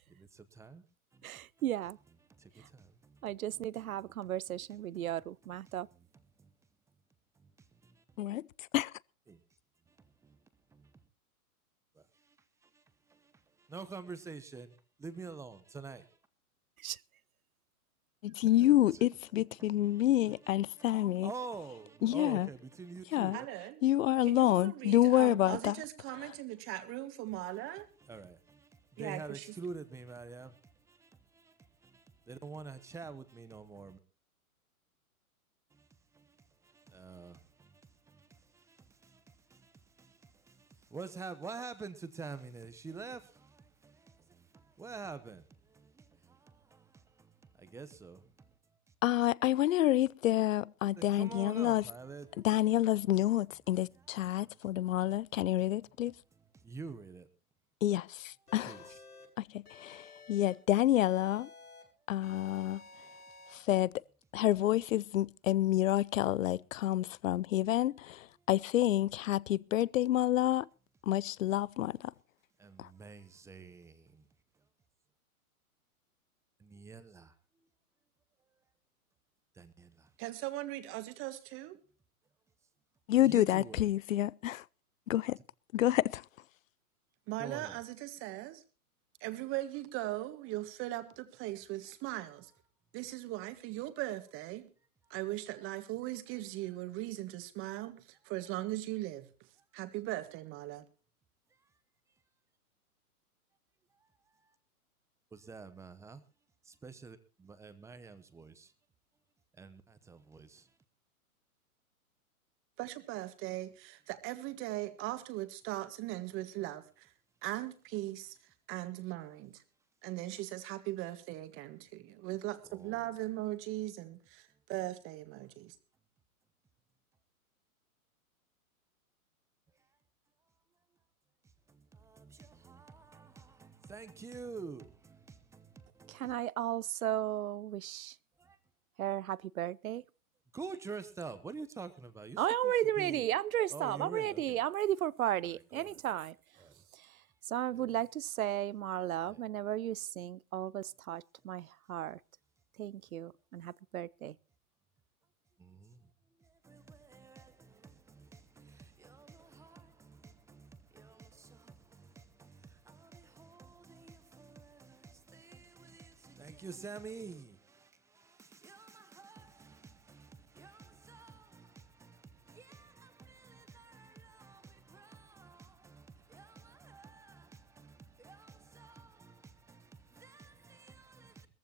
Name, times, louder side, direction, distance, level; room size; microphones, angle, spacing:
voice 1, 0.1-0.8 1.1-1.3 2.3-3.2 3.5-3.6 4.0-4.1 4.5-4.6 4.9-5.1 5.4-6.1 6.4-6.5 7.4-8.2 9.3-9.4 9.9-10.4 10.7-10.9 12.0-12.4 12.6-12.8 13.1-13.3 13.6-16.2 18.9-19.1 19.6-23.5 27.6-27.7 28.0-34.0 35.7-35.9 36.1-48.5 51.0-52.5 53.9-54.9 56.5-57.3 58.6-59.0 72.6-74.3 76.6-77.3 79.5-80.1 83.2-83.9 87.4-87.8 104.0-104.1 105.3-106.2 106.6-108.7 109.6-110.7 122.7-123.1 131.7-136.3 138.4-138.6 140.5-143.2 143.7-144.6 145.4-146.0 146.6-146.8 147.7-148.0 149.2-149.4 155.6-156.1 156.4-181.5, right 4 dB, 5° right, 0.8 m, -49 dB
voice 2, 1.2-2.0 3.2-5.9 16.8-17.0 136.1-138.1 139.0-140.0 142.4-146.3 147.5-152.2 152.8-154.3, right 12 dB, 70° right, 0.6 m, -34 dB
voice 3, 18.2-21.3 22.0-22.5 23.1-23.4 23.8-25.8 49.0-51.8 52.4-56.1 57.8-58.7 59.4-61.5 62.1-62.8 63.5-63.9 64.3-70.7 71.1-72.1 72.8-72.9 83.1-84.6 85.1-85.4 85.7-86.2, left 13 dB, 65° left, 0.6 m, -28 dB
voice 4, 23.3-23.8 24.3-27.9 29.0-29.5 80.2-81.8 87.3-88.6 89.2-92.5 92.9-94.7 95.1-99.3 99.7-100.8 112.8-117.1 117.4-118.4 118.7-119.5 120.0-125.7, right 16 dB, 30° right, 1.6 m, -39 dB
sound 1, 58.5-59.3 59.7-60.5 60.9-61.8 62.2-63.5, left 3 dB, 90° left, 7.1 m, -53 dB
20.5 x 14.5 x 2.9 m
hypercardioid pair, 120°, 44 cm